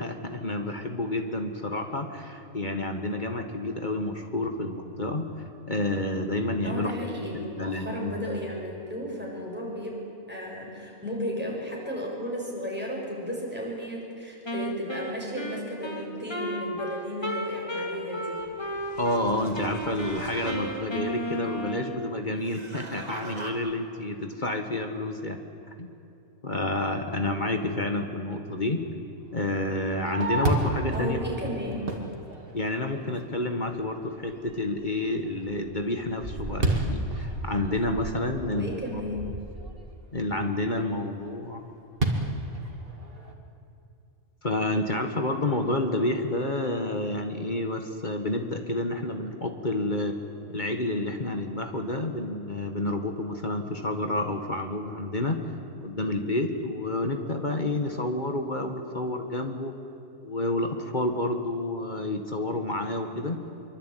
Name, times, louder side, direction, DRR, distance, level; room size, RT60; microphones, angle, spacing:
voice 1, 0.0-5.3 5.7-6.9 7.3-8.4 19.0-25.4 25.8-25.9 26.4-28.8 29.3-31.2 32.5-38.8 40.1-41.7 44.4-50.2 50.5-55.4 55.8-59.7 60.2-63.4, left 2 dB, 35° left, 5 dB, 1.8 m, -29 dB
voice 2, 6.6-18.5 30.9-32.0 38.5-39.3, equal, 5° right, -3 dB, 6.7 m, -34 dB
Wind instrument woodwind instrument, 14.4-19.2 19.5-22.2, equal, 20° left, 2.4 m, -34 dB
sound 1, 18.3-21.0 22.4-23.5, right 2 dB, 70° right, 3.9 m, -42 dB
Fireworks, 29.6-33.1 33.6-33.7 34.2-34.6 35.0-39.9 42.0-43.3, right 2 dB, 40° right, 2.4 m, -31 dB
24.5 x 24.0 x 9.2 m, 2.8 s
omnidirectional pair, 1.5 m